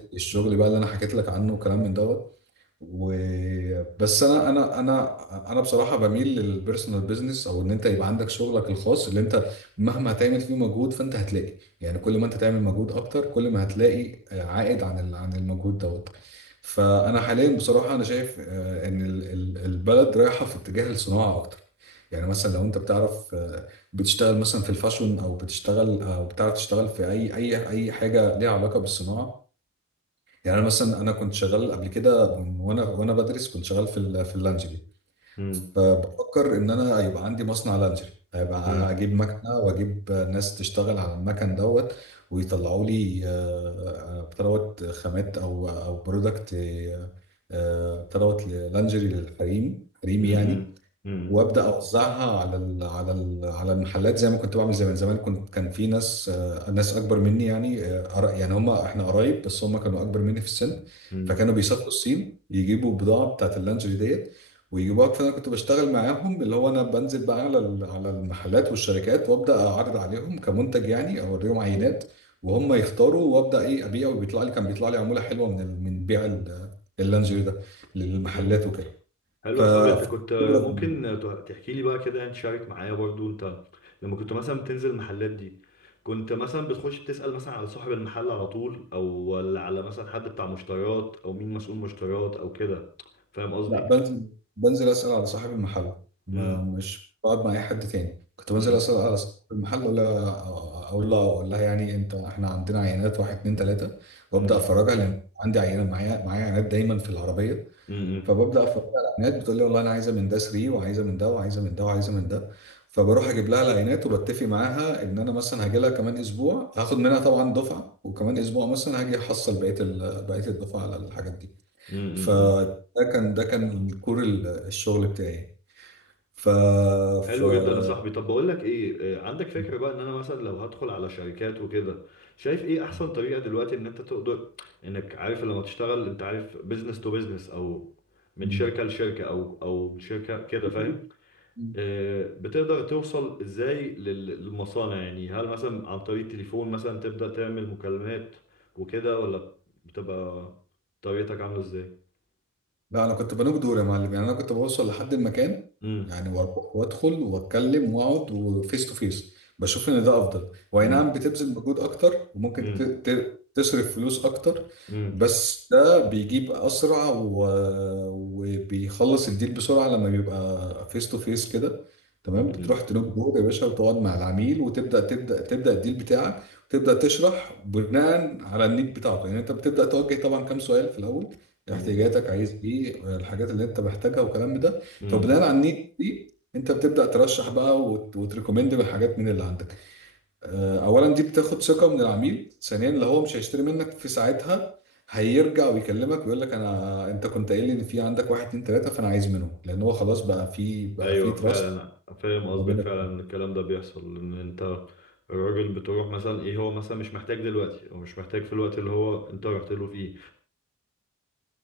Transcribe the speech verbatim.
الشغل بقى اللي انا حكيت لك عنه وكلام من دوت. وبس انا انا انا انا بصراحه بميل للبيرسونال بيزنس، او ان انت يبقى عندك شغلك الخاص اللي انت مهما هتعمل فيه مجهود فانت هتلاقي، يعني كل ما انت تعمل مجهود اكتر كل ما هتلاقي عائد عن ال- عن المجهود دوت. فانا حاليا بصراحه انا شايف آه، ان ال- ال- البلد رايحه في اتجاه الصناعه اكتر. يعني مثلا لو انت بتعرف آه، بتشتغل مثلا في الفاشون، او بتشتغل او بتعرف تشتغل في اي اي اي حاجه ليها علاقه بالصناعه. يعني انا مثلا انا كنت شغال قبل كده من- وانا وانا بدرس كنت شغال في ال- في اللانجري. امم. فبفكر ان انا يبقى عندي مصنع لانجري، هيبقى اجيب مكنه واجيب ناس تشتغل على المكن دوت، ويطلعوا لي آه، آه، بتروت خامات او او برودكت، بتروت لانجري للحريم حريمي يعني. امم. امم. وابدا اوزعها على ال على ال على المحلات زي ما كنت بعمل زمان. زمان كنت كان في ناس آه، ناس اكبر مني، يعني آه، قرا- يعني هم احنا قرايب بس هم كانوا اكبر مني في السن. امم. فكانوا بيسافروا الصين يجيبوا البضاعه بتاعت اللانجري ديت ويجيبوها. فانا كنت بشتغل معاهم، اللي هو انا بنزل بقى على ال- على المحلات والشركات وابدا اعرض عليهم كمنتج، يعني اوريهم عينات وهم يختاروا، وابدا ايه ابيع. وبيطلع لي كان بيطلع لي عموله حلوه من ال- من بيع ال- اللانجري ده للمحلات وكده. ف حلو يا صاحبي. انت كنت ممكن تحكي لي بقى كده، يعني تشارك معايا برضو، انت لما كنت مثلا بتنزل المحلات دي كنت مثلا بتخش تسأل مثلا على صاحب المحل على طول، او ولا على مثلا حد بتاع مشتريات او مين مسؤول مشتريات او كده؟ فاهم لا، قصدي؟ بنزل بنزل اسال على صاحب المحل. ما امم. مش بقعد مع اي حد تاني. كنت بنزل امم. اسال على صاحب المحل، اقول لها اقول لها اقول لها يعني انت احنا عندنا عينات واحد اتنين تلاته. وابدا امم. افرجها، لان عندي عينه معايا معايا عينات دايما في العربيه. امم. فببدا افرجها على العينات، بتقول لي والله انا عايزه من ده ثلاثة وعايزه من ده وعايزه من ده وعايزه من ده. فبروح اجيب لها العينات وبتفق معاها ان انا مثلا هاجي لها كمان اسبوع، هاخد منها طبعا دفعه، وكمان اسبوع مثلا هاجي احصل بقيه ال- بقيه الدفعه على الحاجات دي. امم. فده كان ده كان كور ال- الشغل بتاعي. ف ف حلو جدا يا صاحبي. طب بقول لك ايه، آه، عندك فكرة بقى ان انا مثلا لو هدخل على شركات وكده، شايف ايه احسن طريقة دلوقتي ان انت تقدر انك عارف لما تشتغل، انت عارف بزنس تو بزنس، او من شركة لشركة، او او من شركة كده، فاهم؟ آه، بتقدر توصل ازاي لل- للمصانع؟ يعني هل مثلا عن طريق التليفون مثلا تبدأ تعمل مكالمات وكده، ولا بتبقى طريقتك عاملة ازاي؟ لا، انا كنت بنوك دور يا معلم. يعني انا كنت بوصل لحد المكان، امم. يعني واروح وادخل واتكلم واقعد وفيس تو فيس. بشوف ان ده افضل، واي نعم امم. بتبذل مجهود اكتر وممكن ت- امم. ت- تصرف فلوس اكتر. امم. بس ده بيجيب اسرع و... وبيخلص الديل بسرعه لما بيبقى فيس تو فيس كده. تمام، بتروح تنوك دور يا باشا وتقعد مع العميل وتبدا تبدا تبدا الديل بتاعك، وتبدا تشرح بناء على النيد بتاعته. يعني انت بتبدا توجه طبعا كام سؤال في الاول: امم. احتياجاتك، عايز ايه، الحاجات اللي انت محتاجها والكلام ده. فبناء امم. على النيد دي انت بتبدا ترشح بقى وت- وتريكومند بالحاجات من اللي عندك. آه، اولا دي بتاخد ثقه من العميل. ثانيا لو هو مش هيشتري منك في ساعتها، هيرجع ويكلمك ويقول لك انا انت كنت قايل لي ان في عندك واحد اتنين تلاته فانا عايز منهم، لان هو خلاص بقى في بقى في ايوه تراست فعلا، فاهم ما قصدك. بينك. فعلا الكلام ده بيحصل، ان انت الراجل بتروح مثلا ايه، هو مثلا مش محتاج دلوقتي، او مش محتاج في الوقت اللي هو انت رحت له فيه،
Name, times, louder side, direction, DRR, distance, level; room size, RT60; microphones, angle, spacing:
voice 1, 0.1-2.2 2.8-11.5 11.8-21.5 21.8-23.6 23.9-29.3 30.4-34.8 35.7-36.1 36.3-47.1 47.5-49.8 50.0-50.6 51.3-64.2 64.7-72.0 72.4-76.7 77.0-78.8 79.6-80.0 80.4-80.9 93.7-94.3 94.6-95.9 96.3-97.0 97.2-98.1 98.5-99.2 99.5-107.6 108.3-121.4 121.8-121.9 122.2-122.7 122.9-125.4 125.8-125.9 126.4-127.9 129.6-129.7 138.4-138.7 140.8-140.9 141.6-141.7 152.9-155.6 156.1-156.5 156.7-159.2 159.6-160.4 160.7-163.2 163.6-171.7 172.2-181.3 181.7-185.7 186.0-186.2 186.5-190.1 190.4-194.6 195.1-201.6 202.5-202.8, right 2 dB, 50° right, 3 dB, 3.3 m, -24 dB
voice 2, 50.2-50.7 51.0-51.3 61.1-61.4 78.2-78.6 79.4-83.6 83.8-85.5 85.8-92.8 93.3-93.8 96.3-96.6 98.6-98.8 104.3-104.6 107.9-108.3 121.9-122.5 127.3-137.8 138.4-140.9 141.7-148.2 148.8-149.4 149.9-150.5 151.0-151.9 155.8-156.1 160.8-161.1 162.6-162.8 164.9-165.2 172.5-172.7 181.7-182.0 185.0-185.3 201.0-201.8 202.2-210.3, left 1 dB, 45° left, 4 dB, 3.5 m, -30 dB
28.5 x 13.5 x 3.3 m, 0.37 s
head